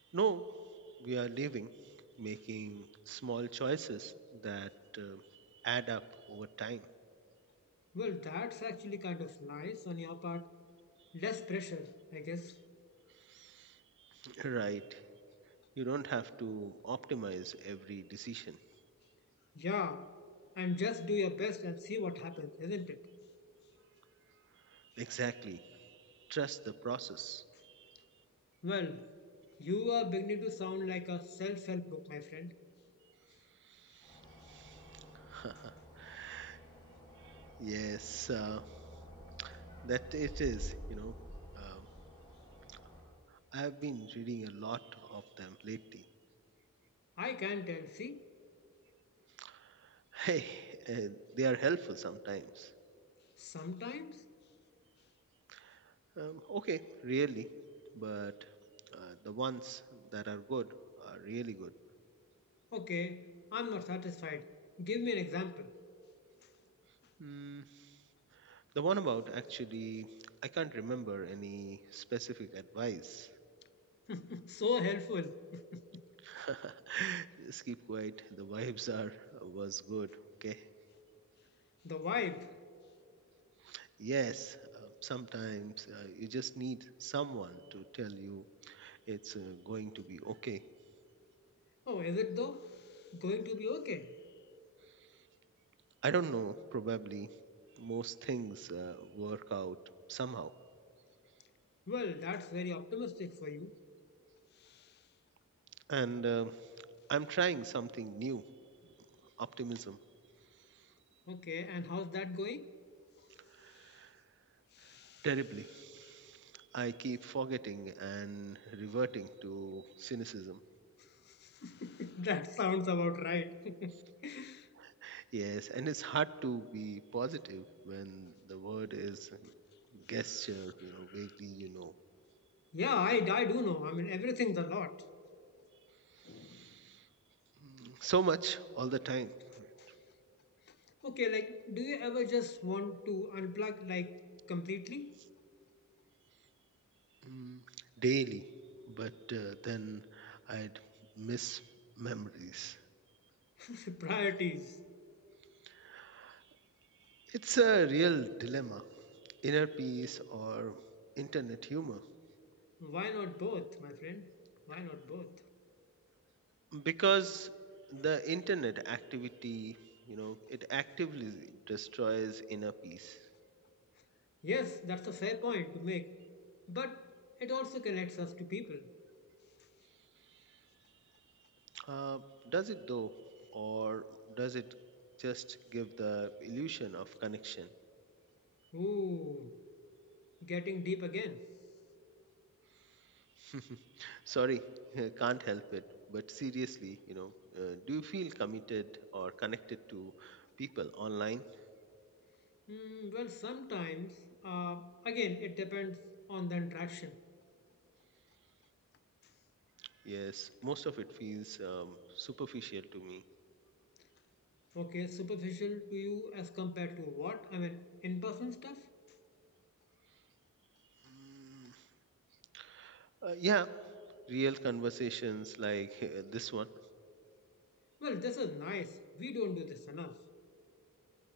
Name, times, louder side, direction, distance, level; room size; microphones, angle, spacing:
voice 1, 0.1-0.4 1.0-1.7 2.2-5.2 5.6-6.9 13.3-13.8 14.1-15.0 15.8-18.6 24.7-26.0 26.3-27.9 33.9-34.2 34.5-36.6 37.2-37.3 37.6-38.6 39.4-41.1 41.5-41.9 42.7-42.8 43.5-46.0 49.4-52.7 55.5-55.8 56.2-57.4 57.9-58.3 58.9-60.7 61.0-61.7 67.2-67.6 68.4-70.1 70.4-73.3 76.2-80.1 80.4-80.6 83.6-90.6 96.0-97.3 97.8-99.8 100.1-100.5 105.9-106.6 107.1-108.4 109.4-110.0 113.6-114.1 115.2-120.6 124.8-129.5 129.9-131.9 136.2-137.0 137.6-139.7 147.2-147.6 148.0-148.4 148.9-150.7 151.2-151.6 152.0-152.8 155.6-156.4 157.3-158.8 159.4-160.8 161.2-162.1 166.7-167.5 167.9-169.8 170.1-173.2 181.7-183.1 183.5-184.7 185.2-187.7 193.4-193.7 194.0-194.6 194.9-195.8 196.1-201.4 210.0-213.2 221.0-221.8 222.5-223.7 224.3-226.7, right 5 dB, 55° right, 0.5 m, -38 dB
voice 2, 7.9-10.5 11.1-12.6 19.6-20.1 20.6-23.0 28.6-29.1 29.6-32.5 47.2-48.2 53.4-54.3 62.7-64.5 64.8-65.7 74.1-75.8 81.8-82.5 91.9-92.7 93.1-94.1 101.9-103.7 104.6-104.8 111.3-112.6 114.8-115.3 116.0-116.1 121.4-123.9 124.2-124.7 131.1-131.3 132.7-135.0 136.2-136.8 141.0-144.1 144.5-145.2 153.6-154.8 162.8-164.3 164.7-165.4 174.4-176.1 176.7-177.1 177.4-178.9 188.7-189.5 190.4-191.4 202.7-204.2 204.4-206.0 206.3-207.2 214.7-218.9 228.0-230.2, left 4 dB, 50° left, 0.6 m, -37 dB
sound 1, 34.0-43.0, equal, 20° left, 7.3 m, -50 dB
23.5 x 23.5 x 6.1 m
head